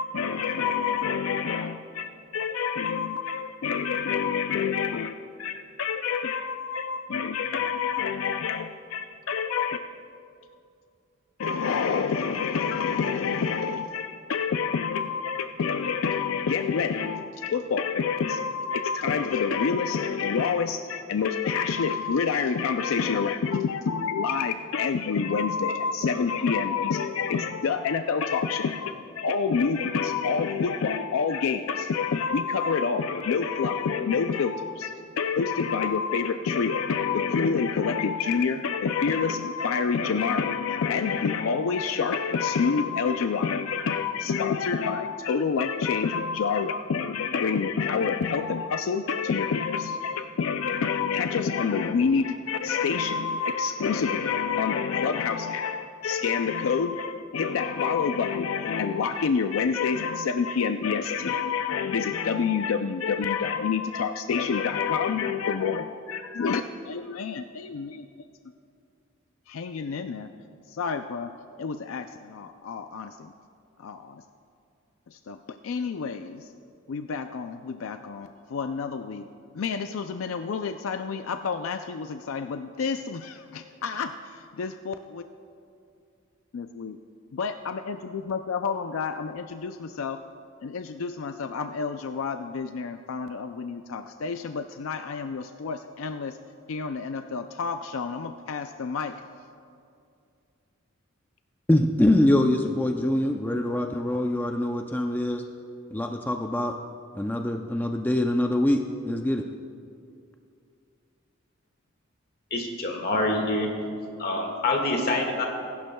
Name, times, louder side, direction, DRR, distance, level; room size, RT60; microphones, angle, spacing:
voice 1, 0.0-9.8 11.4-68.1 69.5-70.3 70.7-71.3 71.6-73.3 73.8-74.2 75.1-76.5 76.9-79.3 79.5-85.2 86.5-87.0 87.3-90.2 90.6-96.4 96.7-99.2, left 6 dB, 75° left, 8 dB, 0.4 m, -28 dB
voice 2, 101.7-105.4 105.9-106.7 107.1-109.4, left 1 dB, 10° left, 3 dB, 0.4 m, -24 dB
voice 3, 112.5-113.7 114.2-115.5, left 2 dB, 50° left, 1 dB, 1.8 m, -26 dB
21.5 x 11.5 x 2.2 m, 2.5 s
head